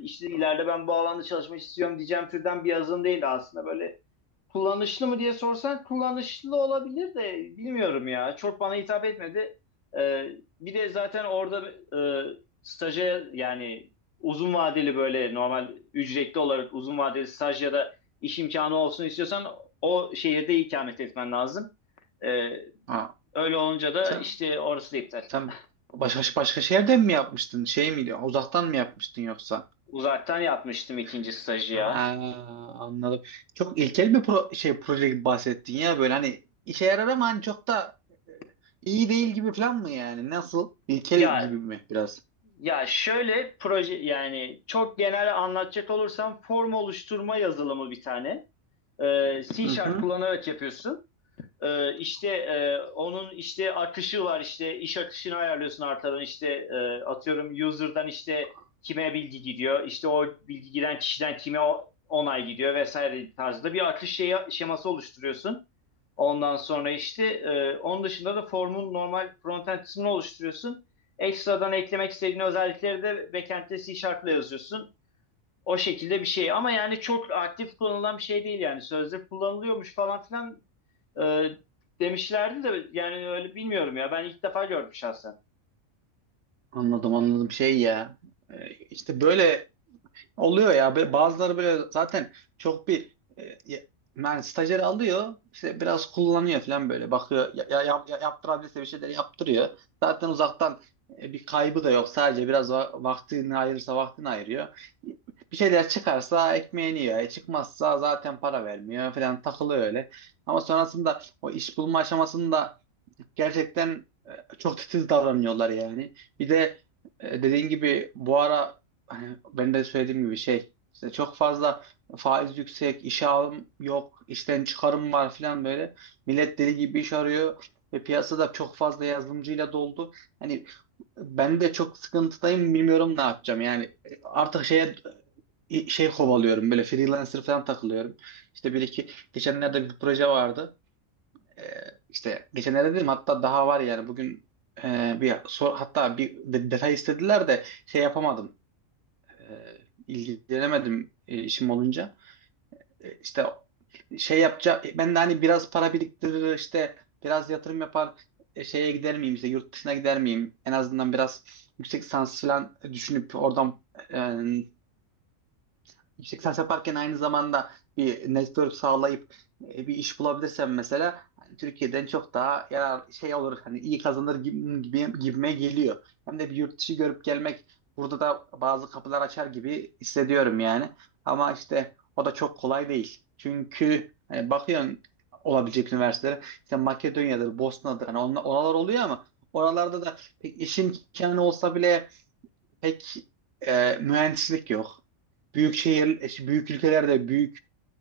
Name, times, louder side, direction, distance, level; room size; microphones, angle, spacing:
voice 1, 0.0-3.9 4.5-9.5 9.9-12.4 12.6-13.8 14.2-17.9 18.2-21.7 22.2-22.7 23.3-25.6 29.9-32.0 41.2-41.5 42.6-48.4 49.0-51.0 51.6-58.5 58.8-65.6 66.2-70.8 71.2-74.9 75.7-80.6 81.2-81.6 82.0-85.3, left 5 dB, 65° left, 1.3 m, -28 dB
voice 2, 25.9-29.6 31.1-31.2 31.7-36.4 36.7-37.9 38.3-38.5 38.9-42.2 49.6-50.0 86.7-88.1 88.5-89.6 90.2-92.3 92.6-93.1 93.4-93.8 94.2-99.8 100.0-100.8 101.2-105.2 105.5-112.7 113.4-116.8 117.2-118.7 119.1-120.6 121.0-127.7 127.9-130.8 131.2-135.1 135.7-140.7 141.6-141.8 142.1-144.4 144.8-148.5 149.4-149.8 150.1-152.1 153.0-153.6 154.1-156.9 157.2-158.1 158.6-164.6 166.2-169.2 169.6-171.2 171.6-176.0 176.3-177.6 178.0-180.9 181.3-181.9 182.2-185.0 185.4-189.2 189.5-192.1 192.8-193.2 193.6-195.0 195.5-197.6, right 8 dB, 65° right, 1.0 m, -26 dB
9.4 x 8.3 x 2.3 m
omnidirectional pair, 1.4 m